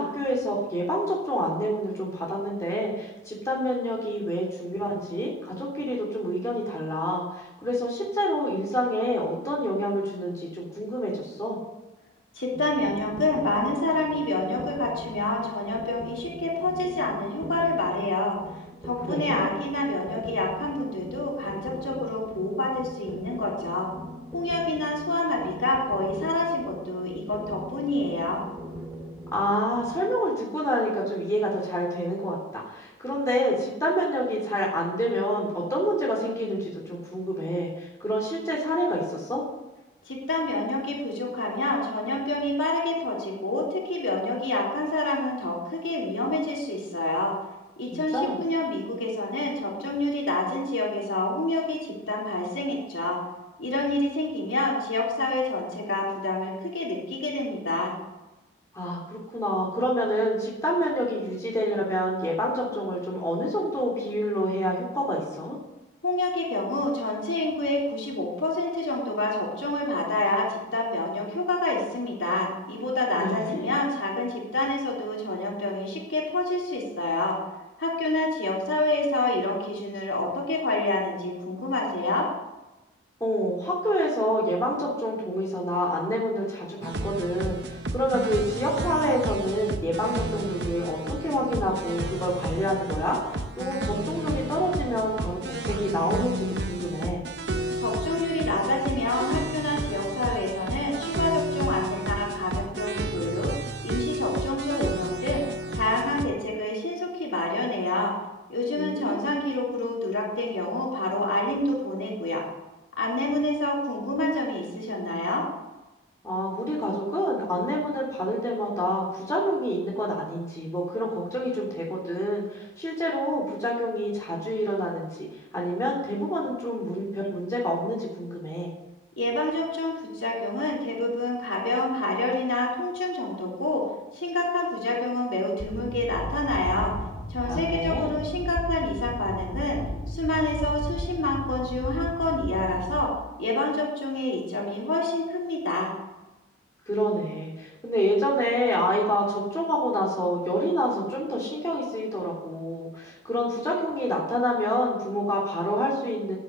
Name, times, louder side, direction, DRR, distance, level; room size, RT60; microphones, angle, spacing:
voice 1, 0.0-11.6 19.0-19.5 29.3-39.4 47.9-48.4 58.7-65.6 73.1-73.7 83.2-97.2 108.7-109.3 116.2-125.3 125.5-128.7 137.4-138.1 146.9-156.3, equal, 15° left, -3 dB, 3.2 m, -27 dB
voice 2, 12.3-18.4 18.8-23.9 24.3-28.4 40.1-47.3 47.8-53.2 53.6-57.9 66.0-77.4 77.8-82.3 97.8-103.5 103.8-105.4 105.7-108.1 108.5-112.4 113.0-115.5 129.2-133.8 134.1-136.9 137.3-139.8 140.1-143.1 143.4-145.9, left 2 dB, 85° left, -3 dB, 3.9 m, -27 dB
sound 1, 12.5-30.0, equal, 5° right, 3.0 m, -41 dB
sound 2, 86.8-106.3, right 1 dB, 60° right, 1.0 m, -32 dB
sound 3, 135.6-143.0, left 1 dB, 35° left, 1.6 m, -34 dB
10.0 x 10.0 x 6.7 m, 1.0 s
head